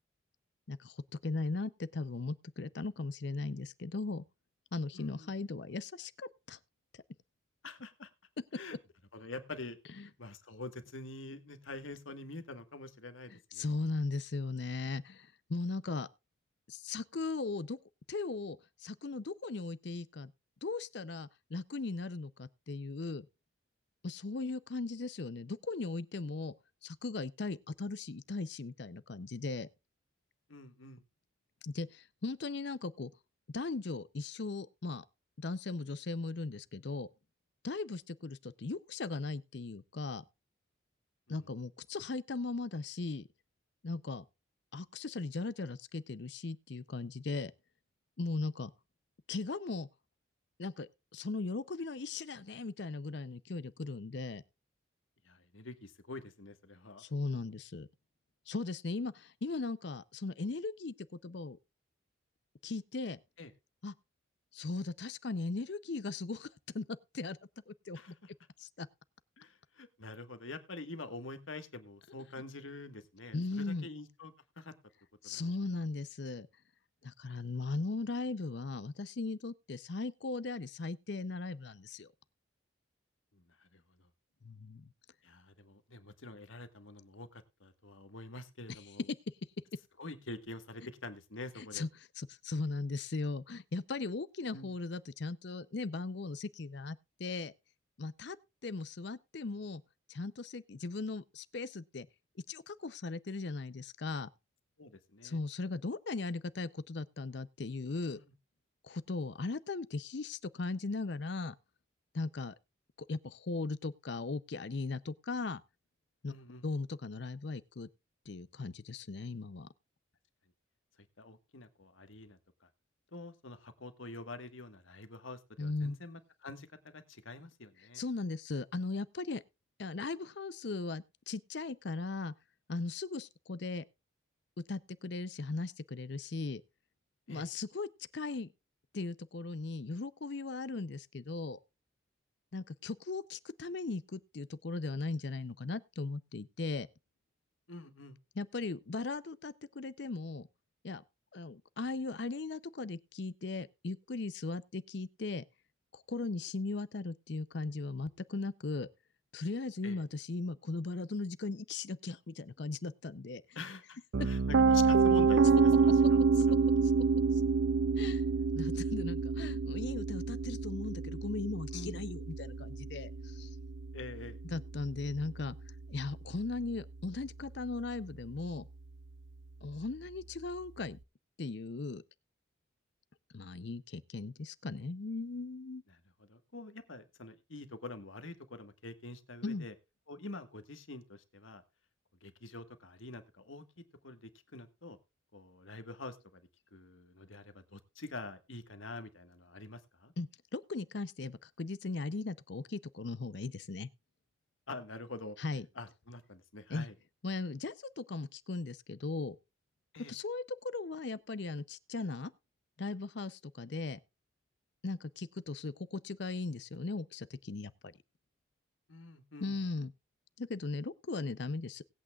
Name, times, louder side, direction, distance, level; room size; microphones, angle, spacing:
voice 1, 0.7-4.2 4.7-6.6 6.9-7.0 10.0-10.1 13.3-16.1 16.7-17.8 18.1-20.3 20.6-23.3 24.0-26.5 26.8-29.7 31.6-33.1 33.5-35.0 35.4-37.1 37.6-40.2 41.3-43.3 43.8-44.2 44.7-47.5 48.2-48.7 49.3-49.9 50.6-54.4 57.0-57.9 58.5-60.9 61.2-61.6 62.6-63.2 63.8-63.9 64.5-66.5 66.7-67.4 67.7-68.0 68.6-68.9 73.3-73.9 75.2-76.5 77.0-82.1 84.4-84.9 88.7-88.8 89.1-89.2 91.6-91.9 92.2-97.5 98.0-98.4 98.6-99.8 100.1-102.1 102.5-104.3 105.2-108.2 108.8-111.5 112.1-112.5 113.1-115.6 116.2-116.3 116.6-117.9 118.3-119.7 125.6-126.0 127.9-129.4 129.8-132.3 132.7-133.8 134.7-136.6 137.3-137.9 138.1-138.5 138.9-141.6 142.5-146.9 148.4-150.5 150.8-151.0 151.3-155.4 155.9-158.9 159.3-163.4 164.2-164.3 167.3-167.4 168.0-168.2 168.5-173.5 174.5-175.5 175.9-178.7 179.6-181.0 181.4-182.0 183.3-185.8 189.4-189.7 200.2-203.9 205.4-205.6 206.7-206.9 207.2-209.4 210.1-212.3 212.8-214.0 214.8-217.9 219.4-219.9 220.4-221.8, left 3 dB, 60° left, 0.6 m, -38 dB
voice 2, 4.9-5.4 7.6-8.1 8.5-8.8 9.1-9.8 10.0-13.7 30.5-31.0 41.3-41.4 55.2-57.0 63.4-63.5 67.9-68.1 69.4-74.7 75.2-75.4 83.3-84.1 85.2-89.1 90.0-91.8 94.5-94.7 104.8-105.4 108.1-108.3 116.3-116.7 121.2-122.4 123.1-128.0 137.3-137.4 147.7-148.2 159.8-160.1 163.5-166.6 171.7-172.0 173.9-174.4 185.9-189.7 190.1-191.6 192.2-195.0 195.3-196.4 196.7-200.1 204.7-206.9 209.9-210.1 218.9-219.6, left 2 dB, 85° left, 1.5 m, -46 dB
Piano, 164.1-176.1, right 5 dB, 65° right, 0.5 m, -28 dB
19.5 x 8.6 x 2.3 m
head